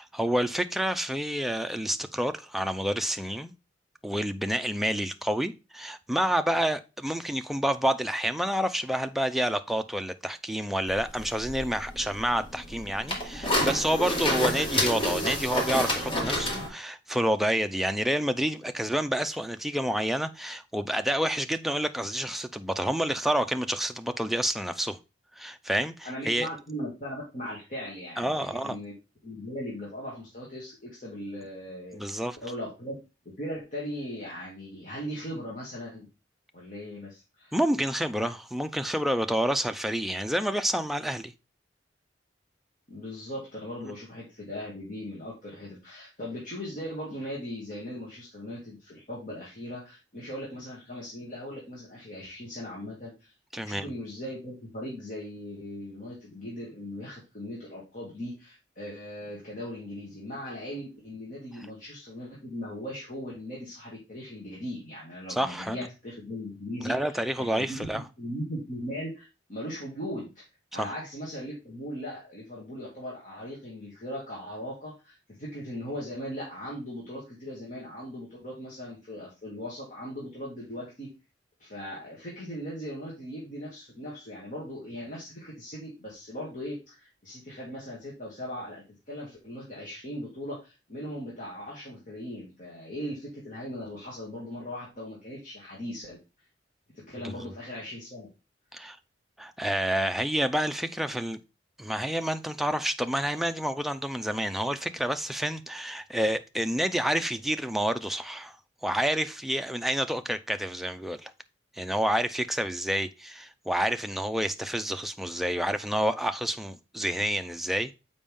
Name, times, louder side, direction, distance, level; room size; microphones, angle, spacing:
voice 1, 0.0-3.5 4.0-25.0 25.4-26.5 28.2-28.8 31.9-32.4 37.5-41.3 53.5-53.9 65.3-65.9 66.8-68.0 70.8-70.9 97.2-97.3 98.7-99.0 99.4-101.4 101.8-108.6 108.8-111.3 111.8-118.0, equal, ahead, 0.4 m, -29 dB
sound 1, 10.9-16.7, left 1 dB, 30° left, 1.9 m, -29 dB
voice 2, 26.0-28.9 29.2-32.0 32.4-32.9 33.4-36.1 36.5-37.6 42.9-53.3 53.6-70.4 70.7-81.1 81.6-96.2 96.9-98.3 98.8-98.9, equal, 45° left, 2.1 m, -39 dB
7.0 x 5.1 x 3.6 m
head